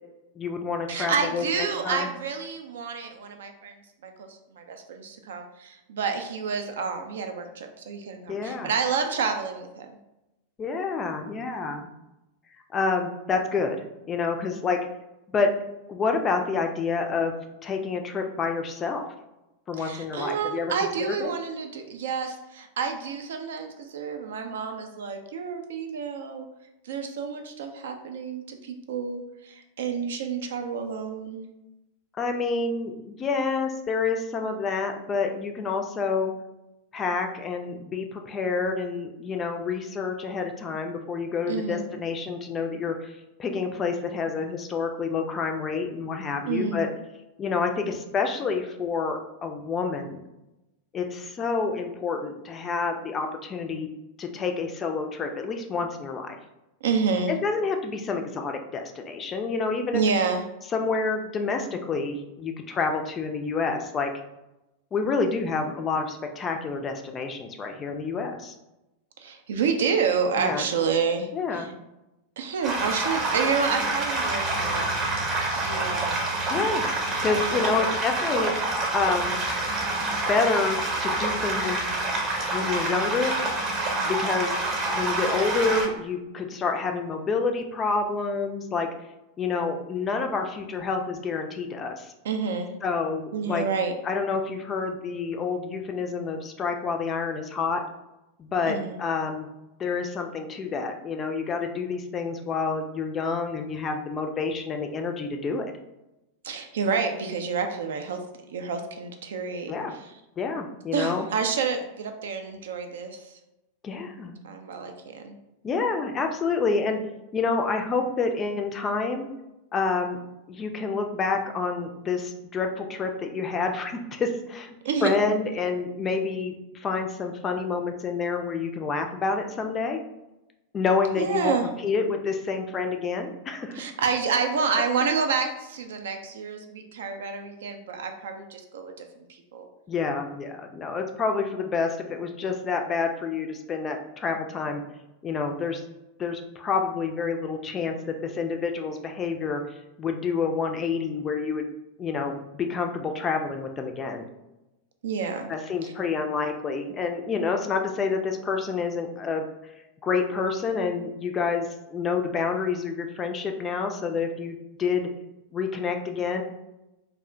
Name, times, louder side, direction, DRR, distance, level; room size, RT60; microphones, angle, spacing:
voice 1, 0.4-1.4 1.8-2.1 8.3-8.7 10.6-11.9 12.7-14.8 15.3-15.5 15.9-17.3 17.6-19.0 19.7-20.7 21.1-21.3 32.1-36.3 36.9-46.9 47.4-50.2 50.9-53.9 54.2-56.4 57.3-60.0 60.7-64.1 64.9-68.5 70.4-70.6 71.3-71.7 76.5-76.8 77.2-78.6 78.9-79.4 80.3-81.8 82.5-83.4 84.0-84.5 84.9-88.9 89.4-92.1 92.8-93.7 94.0-97.8 98.4-99.5 99.8-105.7 109.7-109.9 110.4-111.3 113.8-114.3 115.6-117.0 117.3-119.3 119.7-120.2 120.5-124.7 125.0-130.0 130.7-131.6 131.8-133.8 139.9-144.8 145.2-145.8 146.2-149.6 150.0-151.7 152.0-154.2 155.5-159.5 160.0-165.1 165.5-166.4, left 4 dB, 25° left, 5 dB, 0.3 m, -28 dB
voice 2, 0.9-9.9 19.8-26.5 26.8-31.4 41.5-41.8 46.5-46.8 56.8-57.3 59.9-60.4 69.2-71.7 72.4-74.9 75.5-76.2 77.3-77.9 92.2-92.7 93.3-93.9 98.7-99.0 106.4-110.1 110.9-113.3 114.4-115.4 124.8-125.1 131.2-131.7 133.7-139.7 155.0-155.5 155.8-155.9, right 5 dB, 60° right, 6 dB, 0.3 m, -29 dB
sound 1, 72.6-85.9, right 2 dB, 30° right, 0.8 m, -27 dB
2.4 x 2.0 x 3.5 m, 0.94 s
figure-of-eight pair, 90°, 0 cm